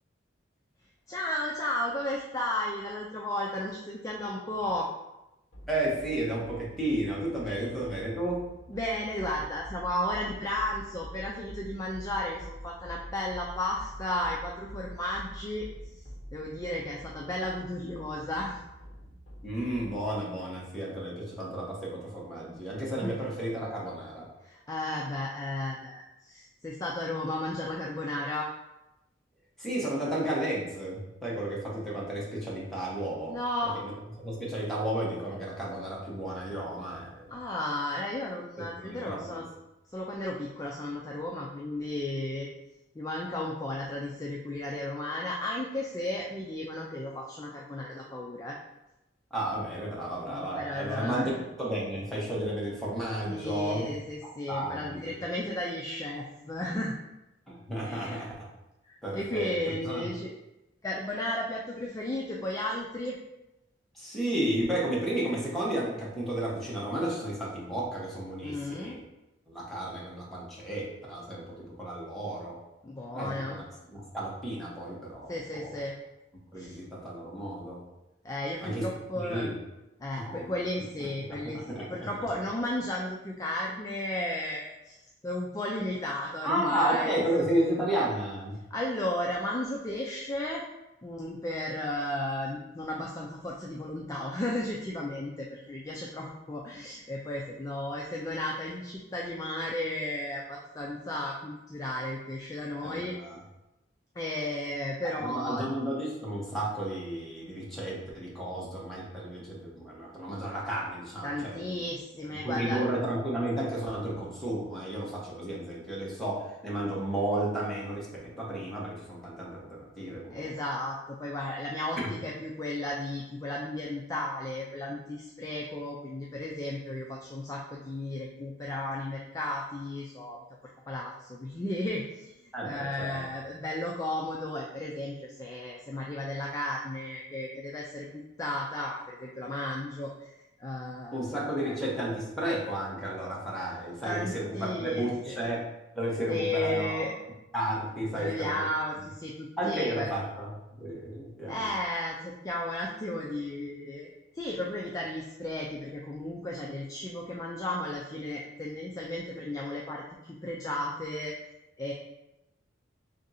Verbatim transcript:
Ciao, ciao, come stai? Dall'altra volta non ci sentiamo da un po'. Eh sì, da un pochettino, tutto bene, tutto bene. Tu? Bene, guarda, siamo a ora di pranzo, ho appena finito di mangiare, mi sono fatta una bella pasta ai quattro formaggi. Devo dire che è stata bella goduriosa. Mmm, buona, buona, sì, anche a me piace tanto la pasta ai quattro formaggi, anche se la mia preferita è la carbonara. Eh beh, eh, beh. Sei stato a Roma a mangiare la carbonara? Sì, sono andato al Gallenz, sai quello che fa tutte quante le specialità all'uovo, No. perché sono specialità all'uovo e dicono che è la carbonara più buona di Roma. Ah, eh, io non, E ti quindi dirò, non sono, però- solo quando ero piccola sono andata a Roma, quindi mi manca un po' la tradizione culinaria romana, anche se mi dicono che io faccio una carbonara da paura. Ah, va bene, brava, Eh. brava. Però Allora, mandi no. tutto bene, fai sciogliere bene il Sì, formaggio. sì, sì, però Dai. direttamente dagli chef. E quindi Perfetto. ci- carbonara, piatto preferito, e poi altri? Sì, beh, come primi, come secondi, anche appunto della cucina romana ci sono i salti in bocca che sono Mm, buonissimi. La carne con la pancetta, sai, un po' tipo con l'alloro. Eh, buono. una, una scaloppina poi, però, Sì, un sì, sì. po', un po' rivisitata a loro modo. Eh, io Anche i purtroppo, spaghetti. eh, que- quelli sì, quelli sì. Purtroppo non mangiando più carne sono un po' limitata Ah, ok, ormai. cosa sei vegetariana? Allora, mangio pesce mm, per eh, non abbastanza forza di volontà, oggettivamente, perché mi piace troppo e poi essendo, essendo nata in città di mare è abbastanza culturale il pesce da noi, Eh, eh, però stanno mangiando adesso sono un sacco di, di ricette, di cose, ormai per, invece, per non mangiare la carne, diciamo, cioè, tantissime, puoi ridurre guarda. tranquillamente anche soltanto il consumo. Eh. Io lo faccio così, ad esempio, io adesso ne mangio molta meno rispetto a prima perché ci sono tante altre alternative comunque. Esatto, poi guarda, la mia ottica è più quella di, di quella ambientale, quella antispreco, quindi per esempio io faccio un sacco di recupera nei mercati, so, abito a Porta Palazzo, quindi Eh beh, certo. eh, bello comodo e per esempio se, se mi arriva della carne che, che deve essere buttata, per esempio la mangio, Un sacco di eh, ricette antispreco anche allora farai, sai dove si recuperano le tantissime, bucce, dove si recuperano i e carti, sai, queste robe qui. proviamo, sì, sì, Anche tutti io l'ho que- fatto, eh, chiaro. Eh, cerchiamo un attimo di... Sì, proprio evitare gli sprechi, perché comunque cioè, del cibo che mangiamo alla fine tendenzialmente prendiamo le parti più pregiate e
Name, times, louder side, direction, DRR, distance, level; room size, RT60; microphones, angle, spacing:
voice 1, 1.1-4.9 7.4-7.7 8.7-16.0 16.3-18.6 22.9-23.1 24.4-28.5 33.3-33.8 37.3-39.4 39.9-42.5 42.9-48.6 50.2-51.4 53.3-56.9 57.8-58.3 58.9-60.3 60.8-63.2 68.4-69.0 72.8-73.6 75.3-76.0 76.5-76.8 78.2-79.5 80.0-85.0 85.2-87.9 88.7-90.6 91.0-103.1 104.2-105.7 111.2-112.8 120.3-130.4 130.9-132.3 132.6-140.3 140.6-141.2 141.5-141.7 144.0-145.4 146.3-147.2 148.1-150.1 151.5-154.1 154.3-161.3 161.8-161.9, left 1 dB, 20° left, -2 dB, 0.4 m, -34 dB
sound 1, 5.5-20.2, equal, 40° left, 1.2 m, -46 dB
voice 2, 5.7-8.4 19.4-24.3 29.6-33.3 33.8-33.9 34.2-37.3 38.8-39.4 49.3-51.3 51.6-53.9 54.5-55.1 57.5-58.4 59.0-60.1 63.9-69.0 69.5-72.6 73.1-73.6 73.9-75.8 76.5-77.8 78.6-78.9 79.1-79.5 80.2-82.1 86.4-88.6 102.8-103.4 105.2-111.6 112.2-120.5 132.5-133.2 141.1-145.6 145.9-147.1 147.5-148.7 149.6-150.5 150.8-151.7, right 1 dB, ahead, -6 dB, 1.0 m, -33 dB
3.5 x 2.6 x 4.1 m, 0.92 s
head